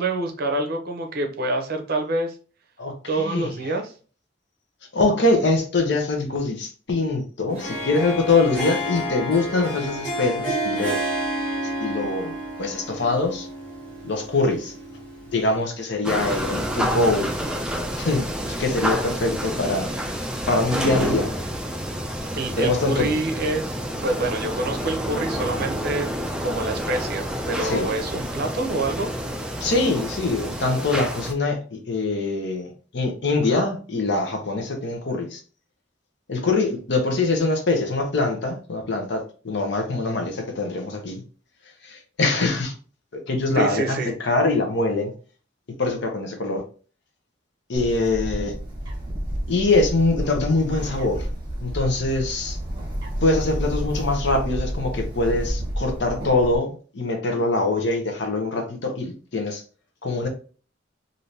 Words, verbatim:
de buscar algo como que pueda hacer tal vez Ok. todos los días. Ok, esto ya es algo distinto. Si quieres algo todos los días y te gustan las salsas espe- estilo, estilo, pues estofados, los curries, digamos que sería el, el bowl, que sería perfecto para, para un día a día. El, ¿Te el gusta tu? curry es, pues bueno, yo conozco el curry solamente como la especie, pero Sí. ¿es un plato o algo? Sí, sí, tanto la cocina eh, in- india y la japonesa tienen curries. El curry de por sí sí es una especie, es una planta, es una planta normal como una maleza que tendríamos aquí, que ellos Sí, la sí, dejan sí. secar y la muelen, y por eso queda con ese color. Eh, y es muy, da, da muy buen sabor. Entonces, puedes hacer platos mucho más rápidos, es como que puedes cortar todo y meterlo a la olla y dejarlo ahí un ratito y tienes como una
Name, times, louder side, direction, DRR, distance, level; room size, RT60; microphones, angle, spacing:
voice 1, 0.0-2.4 3.1-3.9 22.3-23.8 24.0-26.1 26.4-29.1 43.5-44.1, right 2 dB, 50° right, 3 dB, 0.6 m, -26 dB
voice 2, 2.8-3.5 4.9-11.0 11.8-12.3 12.6-13.5 14.0-14.7 15.3-17.3 18.0-19.9 20.2-21.3 22.6-23.1 27.6-27.9 29.6-35.4 36.3-41.2 41.8-42.7 43.3-45.1 45.8-46.6 47.7-48.6 49.5-51.3 51.6-52.6 53.2-59.6 60.0-60.3, left 2 dB, 60° left, 4 dB, 0.8 m, -23 dB
Harp, 7.5-15.8, equal, 20° left, 1.4 m, -30 dB
sound 1, 16.0-31.3, equal, 5° right, 0.3 m, -29 dB
Bird, 47.7-56.6, equal, 25° right, 1.2 m, -30 dB
3.3 x 2.6 x 2.7 m, 0.39 s
head